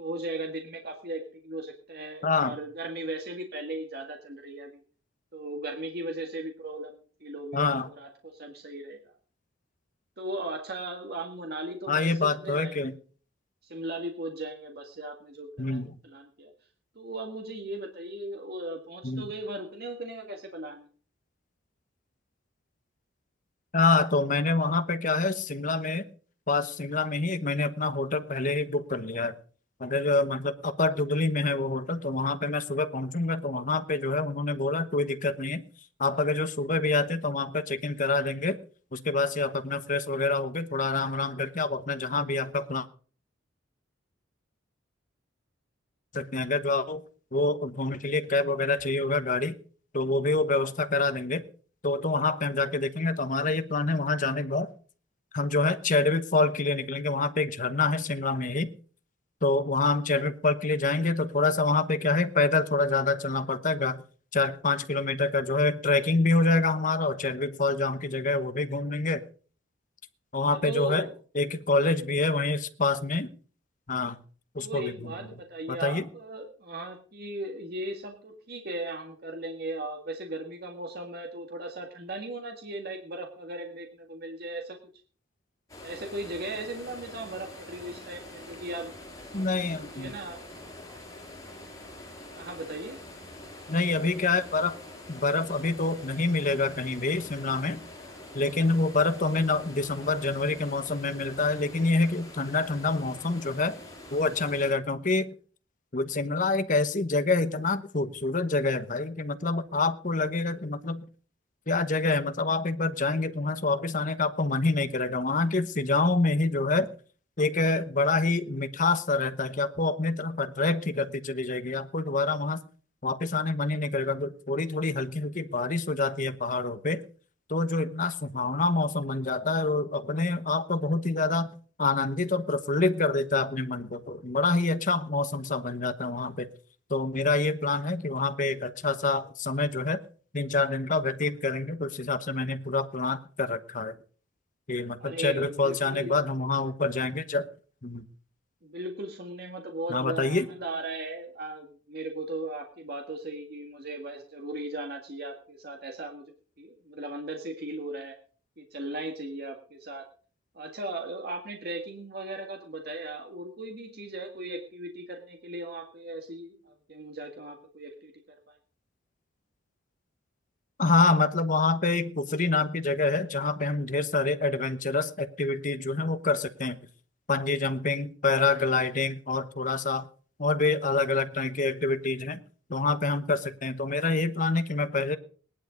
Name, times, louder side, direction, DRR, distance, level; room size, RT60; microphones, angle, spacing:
voice 1, 0.0-4.7 5.3-9.1 10.2-12.7 13.6-16.5 17.0-20.9 70.5-71.1 74.6-84.8 85.8-89.0 89.3-90.4 92.3-93.0 145.0-146.2 148.6-156.2 156.6-158.2 158.6-160.1 160.5-168.1 168.5-168.6, right 2 dB, 55° right, 3 dB, 1.9 m, -37 dB
voice 2, 2.2-2.6 7.5-7.9 11.9-13.0 15.6-15.9 19.0-19.3 23.7-26.1 26.5-29.4 29.8-35.6 36.0-38.6 38.9-42.9 46.1-47.0 47.3-49.5 49.9-51.4 51.8-54.7 55.3-58.7 59.4-64.0 64.3-69.2 70.3-71.1 71.3-73.3 73.9-74.2 74.5-75.1 75.7-76.1 89.3-90.2 93.7-94.8 95.1-97.8 98.3-103.8 104.1-105.3 105.9-111.1 111.7-117.0 117.4-122.6 123.0-127.0 127.5-131.5 131.8-136.5 136.9-140.0 140.3-144.0 144.7-147.5 147.8-148.0 149.9-150.5 170.8-176.8 177.3-180.1 180.4-182.4 182.7-185.2, left 3 dB, 40° left, 11 dB, 1.1 m, -26 dB
sound 1, 85.7-104.7, left 1 dB, 20° left, 5.4 m, -45 dB
18.5 x 11.5 x 5.2 m, 0.43 s
head